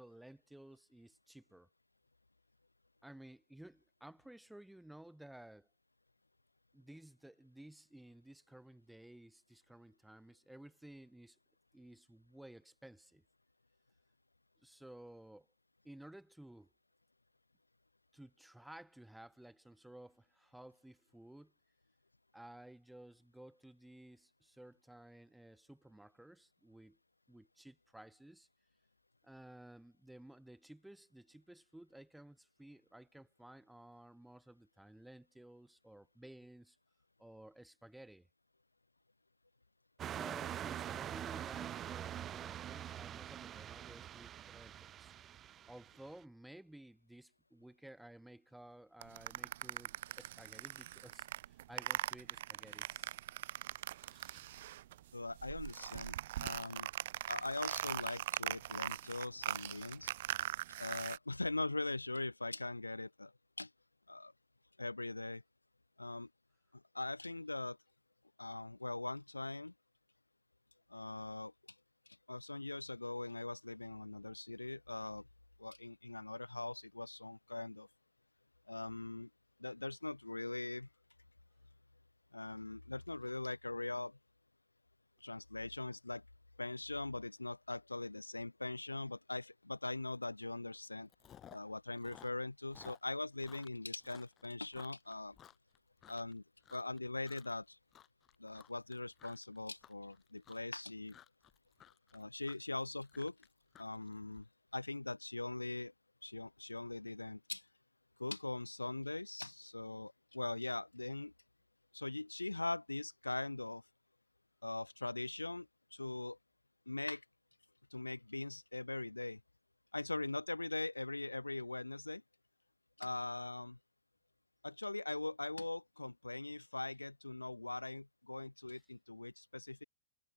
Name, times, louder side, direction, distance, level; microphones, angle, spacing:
voice 1, 0.0-1.7 3.0-5.7 6.7-11.4 11.7-13.2 14.6-15.5 15.8-16.7 18.1-21.5 22.3-27.0 27.3-28.5 29.2-36.8 37.2-38.3 40.1-45.2 45.7-53.1 54.0-54.5, right 1 dB, 5° right, 4.4 m, -56 dB
sound 1, 40.0-46.1, right 10 dB, 30° right, 2.3 m, -44 dB
sound 2, 49.0-55.0 55.3-61.2, right 14 dB, 55° right, 2.0 m, -41 dB
voice 2, 55.1-56.9 57.3-60.1 60.8-63.3 63.6-63.7 64.1-64.3 64.8-65.4 66.0-66.3 66.7-67.8 68.4-69.7 70.9-71.5 72.1-75.3 75.6-77.9 78.7-79.3 79.6-80.9 82.3-84.2 85.2-86.2 86.6-91.1 91.5-95.4 96.1-96.4 96.7-97.8 98.4-101.2 102.1-103.4 103.8-105.9 106.2-107.7 108.2-111.3 111.9-113.8 114.6-116.4 116.8-117.2 117.9-119.4 119.9-122.2 123.0-123.8 124.6-129.8, left 2 dB, 85° left, 3.3 m, -41 dB
Chewing mastication, 90.2-90.4 90.7-91.7 92.0-96.3 96.6-97.0 97.2-97.6 97.9-104.4, left 10 dB, 30° left, 4.1 m, -59 dB
figure-of-eight pair, 90°, 0 cm